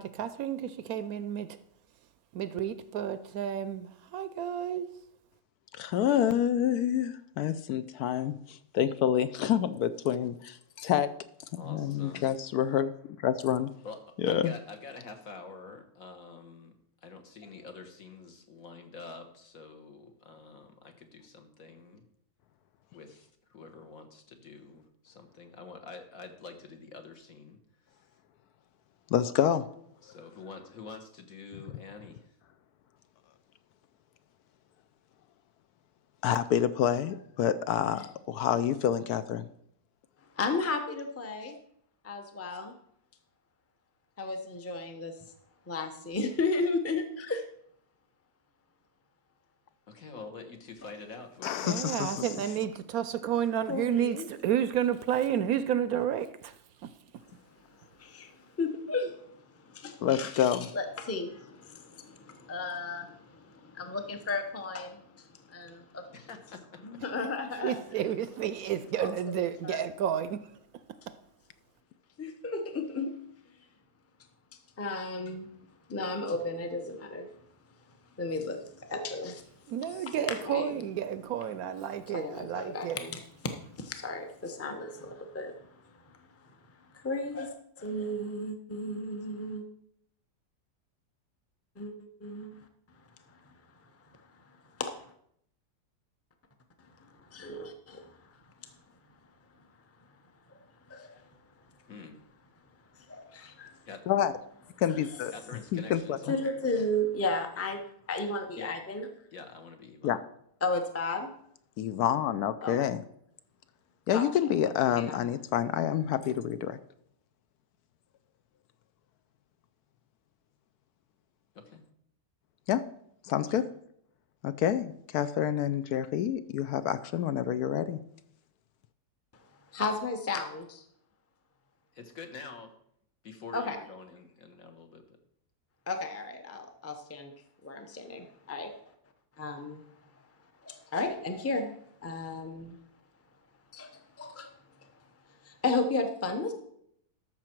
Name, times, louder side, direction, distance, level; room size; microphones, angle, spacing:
voice 1, 0.0-1.6 2.3-4.9 51.6-56.9 67.2-67.3 67.6-70.5 71.1-71.2 79.7-83.0, right 9 dB, 70° right, 0.9 m, -31 dB
voice 2, 5.8-11.1 11.5-12.9 13.2-13.7 14.2-14.5 29.1-29.6 36.2-39.5 51.4-52.3 60.0-60.7 104.1-104.3 104.8-105.3 105.7-106.2 110.0-110.2 111.8-113.0 114.1-116.8 122.7-122.8 123.3-123.6 124.4-128.0, left 10 dB, 75° left, 1.0 m, -28 dB
voice 3, 11.6-12.4 13.8-16.7 17.0-22.0 22.9-27.6 27.8-28.1 30.0-32.3 49.9-52.6 66.1-67.0 101.9-102.2 103.9-104.0 105.3-106.8 108.5-108.7 109.3-110.2 121.5-121.8 123.5-123.7 131.9-132.7 133.2-135.2, left 4 dB, 60° left, 1.6 m, -47 dB
voice 4, 40.4-41.6 42.0-42.7 44.2-45.1 45.7-47.4 53.7-54.3 58.0-59.3 59.6-60.5 60.7-66.1 66.8-67.8 69.0-69.1 69.4-69.8 72.2-73.2 74.8-75.5 75.9-77.3 78.2-79.4 80.2-80.8 82.1-85.6 86.9-89.6 91.8-92.6 94.8-94.9 97.3-98.1 100.9-101.2 103.1-103.7 106.3-109.1 110.6-111.3 112.6-112.8 114.1-114.3 114.9-115.2 129.7-130.8 133.5-133.8 135.9-137.3 137.6-138.7 139.4-139.8 140.6-142.8 143.7-144.5 145.4-146.5, left 2 dB, 15° left, 0.6 m, -34 dB
13.5 x 6.2 x 4.5 m
omnidirectional pair, 1.7 m